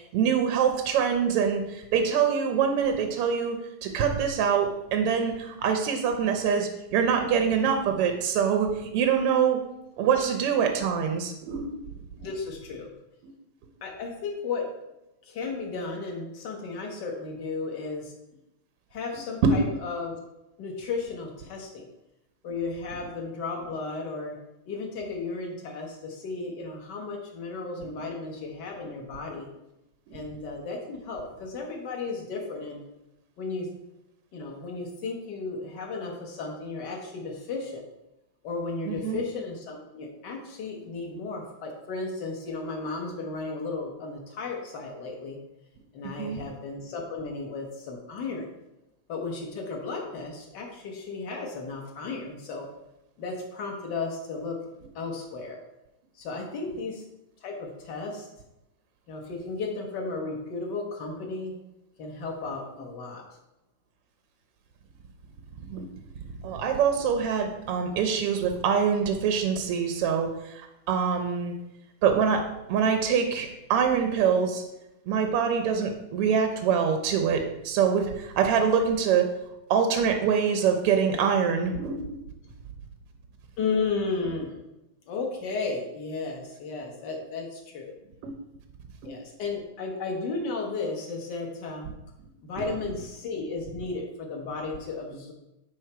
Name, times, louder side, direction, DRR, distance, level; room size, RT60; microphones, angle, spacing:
voice 1, 0.1-9.6 10.0-11.8 19.4-19.5 38.9-39.2 46.2-46.4 65.7-65.9 66.4-71.5 72.0-72.4 72.7-74.6 75.1-79.3 79.7-82.2 88.2-88.3 89.0-89.1, right 7 dB, 75° right, 5 dB, 1.4 m, -24 dB
voice 2, 12.2-12.9 13.8-14.7 15.2-18.1 18.9-20.1 20.6-21.9 22.4-24.4 24.7-29.5 30.1-32.8 33.4-33.7 34.3-37.8 38.4-45.4 45.9-48.5 49.1-52.7 53.2-54.6 54.9-55.6 56.2-57.0 57.4-58.3 59.1-61.5 62.0-63.2 83.6-84.6 85.1-87.9 89.0-91.9 92.4-95.3, left 4 dB, 50° left, 0 dB, 1.3 m, -34 dB
10.5 x 3.7 x 4.6 m, 0.90 s
omnidirectional pair, 3.4 m